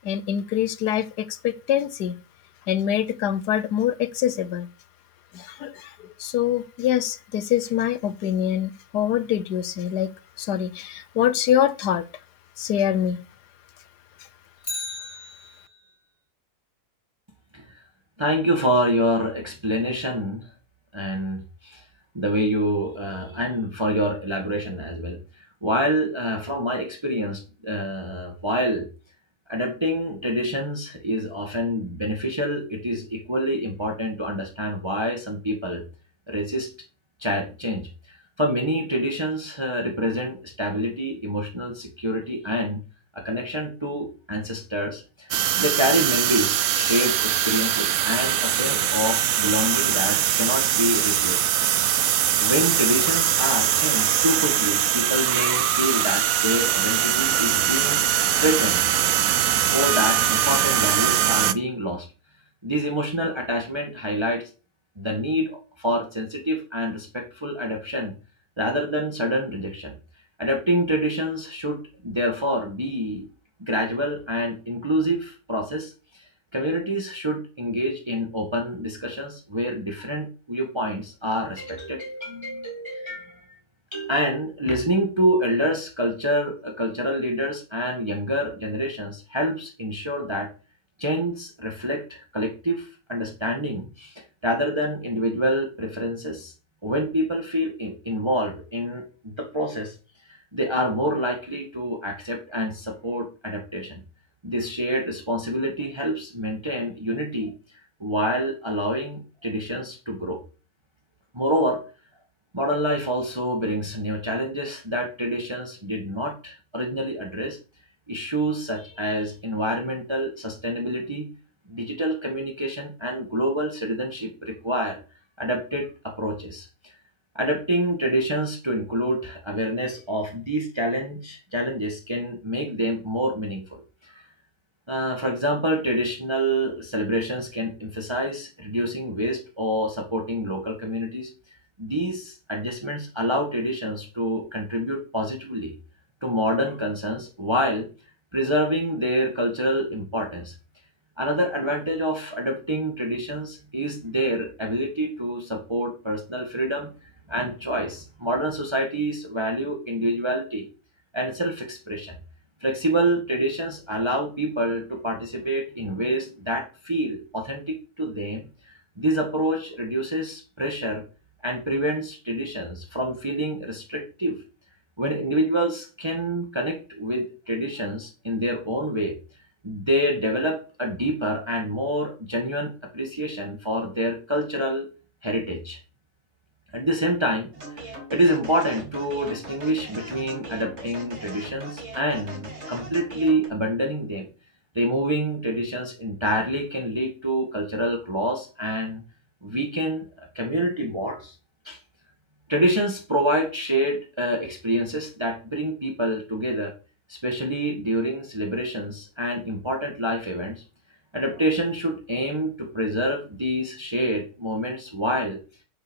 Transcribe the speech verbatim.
and increased life expectancy and made comfort more accessible. So, yes, this is my opinion. What did you say? Like, sorry, what's your thought? Share me. Thank you for your explanation and the way you uh, and for your elaboration as well. While uh, from my experience, uh, while adapting traditions is often beneficial, it is equally important to understand why some people resist cha- change. For many, traditions uh, represent stability, emotional security, and a connection to ancestors. They carry memories, shared experiences, and a sense of belonging that cannot be replaced. When traditions are changed too quickly, people may feel that their identity is being threatened or that important values are being lost. This emotional attachment highlights the need for sensitive and respectful adaptation rather than sudden rejection. Adapting traditions should therefore be gradual and inclusive process. Communities should engage in open discussions where different viewpoints are respected, and listening to elders culture uh, cultural leaders and younger generations helps ensure that change reflect collective understanding rather than individual preferences. When people feel in- involved in the process, they are more likely to accept and support adaptation. This shared responsibility helps maintain unity while allowing traditions to grow. Moreover, modern life also brings new challenges that traditions did not originally address. Issues such as environmental sustainability, digital communication, and global citizenship require adapted approaches. Adapting traditions to include awareness of these challenge, challenges can make them more meaningful. Uh, for example, traditional celebrations can emphasize reducing waste or supporting local communities. These adjustments allow traditions to contribute positively to modern concerns while preserving their cultural importance. Another advantage of adopting traditions is their ability to support personal freedom and choice. Modern societies value individuality and self expression. Flexible traditions allow people to participate in ways that feel authentic to them. This approach reduces pressure and prevents traditions from feeling restrictive. When individuals can connect with traditions in their own way, they develop a deeper and more genuine appreciation for their cultural heritage. At the same time, it is important to distinguish between adapting traditions and completely abandoning them. Removing traditions entirely can lead to cultural loss and weaken community bonds. Traditions provide shared uh, experiences that bring people together, especially during celebrations and important life events. Adaptation should aim to preserve these shared moments while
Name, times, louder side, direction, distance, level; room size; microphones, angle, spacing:
voice 1, 0.0-2.1 2.7-4.7 5.3-5.9 6.2-10.1 10.4-12.0 12.6-13.2, left 10 dB, 90° left, 1.4 m, -24 dB
Bicycle, 14.6-16.0 24.3-24.4, left 2 dB, 45° left, 4.5 m, -35 dB
voice 2, 18.2-20.5 20.9-21.8 22.1-28.9 29.5-35.8 36.3-36.7 37.2-42.8 43.1-51.4 52.4-58.0 58.4-58.8 59.7-62.1 62.6-64.5 65.0-68.1 68.6-70.0 70.4-73.3 73.6-76.2 76.5-83.4 83.9-90.5 91.0-96.5 96.8-100.0 100.3-104.0 104.4-107.5 108.0-110.4 111.3-111.8 112.5-117.6 118.1-121.3 121.7-125.0 125.4-126.9 127.4-134.2 134.9-141.3 141.8-145.7 146.2-147.9 148.3-150.5 151.2-156.9 157.3-160.7 161.1-162.2 162.6-168.4 169.0-171.0 171.4-174.4 175.0-179.1 179.6-184.9 185.2-185.8 186.7-187.5 187.8-194.3 194.7-199.0 199.4-201.4 201.6-201.8 202.5-206.7 207.1-210.6 211.1-215.4, equal, 15° right, 2.0 m, -27 dB
sound 1, 45.3-61.5, right 11 dB, 65° right, 1.1 m, -22 dB
sound 2, 187.5-193.5, right 1 dB, 45° right, 3.2 m, -39 dB
9.9 x 7.3 x 6.4 m
omnidirectional pair, 1.7 m